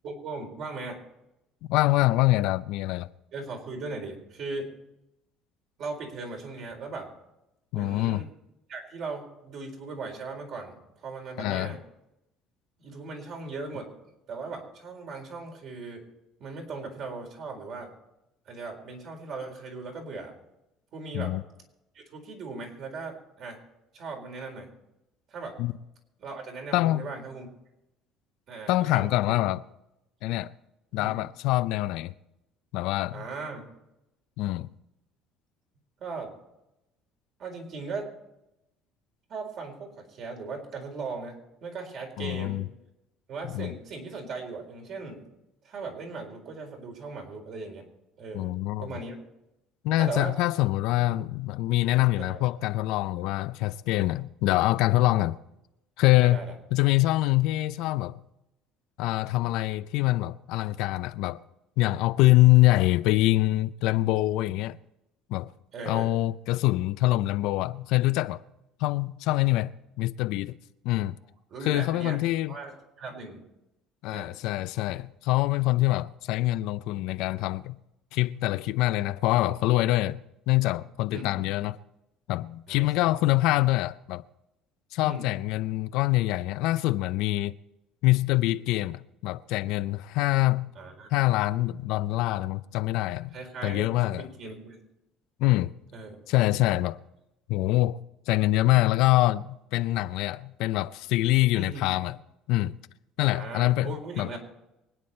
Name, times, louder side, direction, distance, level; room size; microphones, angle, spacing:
voice 1, 0.0-1.0 3.3-4.7 5.8-7.1 7.7-8.3 8.7-11.8 12.8-13.9 14.3-16.0 16.4-17.9 18.5-20.3 20.9-21.3 21.9-23.6 23.9-24.7 25.3-25.6 26.2-27.5 28.5-29.4 30.9-31.1 33.1-33.7 36.0-36.3 37.4-38.1 39.3-42.7 43.3-45.2 45.6-47.9 48.2-48.5 48.8-49.3 50.0-50.4 52.2-52.5 56.2-56.5 65.7-66.1 71.5-72.2 72.5-73.4 74.1-74.3 81.1-81.5 82.7-82.9 85.0-85.3 90.8-91.1 93.3-93.9 94.2-94.8 95.9-96.2 96.5-96.7 101.5-101.9 103.2-104.4, right 3 dB, 50° right, 4.2 m, -38 dB
voice 2, 1.7-3.1 7.7-8.2 11.4-11.8 21.1-21.4 25.6-25.7 26.7-27.1 28.7-29.6 30.2-30.5 30.9-32.1 32.7-33.3 34.4-34.7 42.2-42.6 43.5-43.8 48.3-48.9 49.8-55.4 56.0-56.4 56.7-58.2 59.0-61.4 61.8-64.8 65.3-65.5 65.9-68.4 68.8-69.7 70.0-70.6 70.8-71.2 71.6-72.6 74.0-77.8 78.1-81.8 82.3-84.2 84.9-87.5 88.0-90.7 91.1-93.4 93.6-94.3 95.4-95.7 96.3-97.0 97.5-98.0 98.3-102.2 102.5-102.8 103.2-104.3, left 17 dB, 75° left, 0.5 m, -25 dB
24.5 x 9.7 x 4.4 m
cardioid pair, 150°, 0 cm